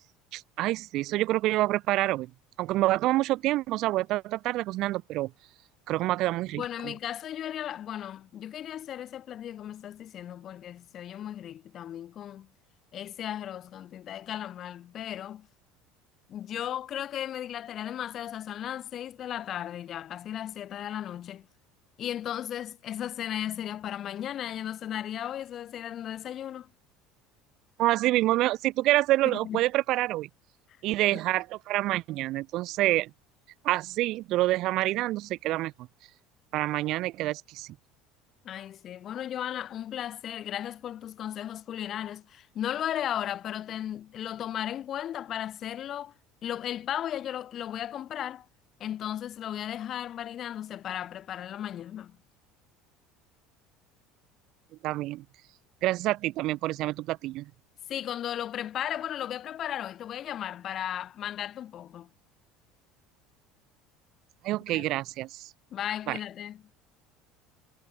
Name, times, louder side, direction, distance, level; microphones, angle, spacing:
voice 1, 0.3-2.3 2.6-5.3 5.9-6.9 27.8-30.3 30.8-33.1 33.6-35.7 36.5-37.7 54.8-55.2 55.8-57.4 64.4-65.5 66.1-66.2, right 17 dB, 50° right, 1.6 m, -27 dB
voice 2, 6.6-12.5 12.9-15.5 16.3-21.5 22.0-26.7 29.2-29.6 31.1-31.2 38.4-46.1 46.4-48.5 48.8-52.2 57.9-62.1 64.7-64.9 65.7-66.6, left 10 dB, 40° left, 5.6 m, -35 dB
figure-of-eight pair, 65°, 0 cm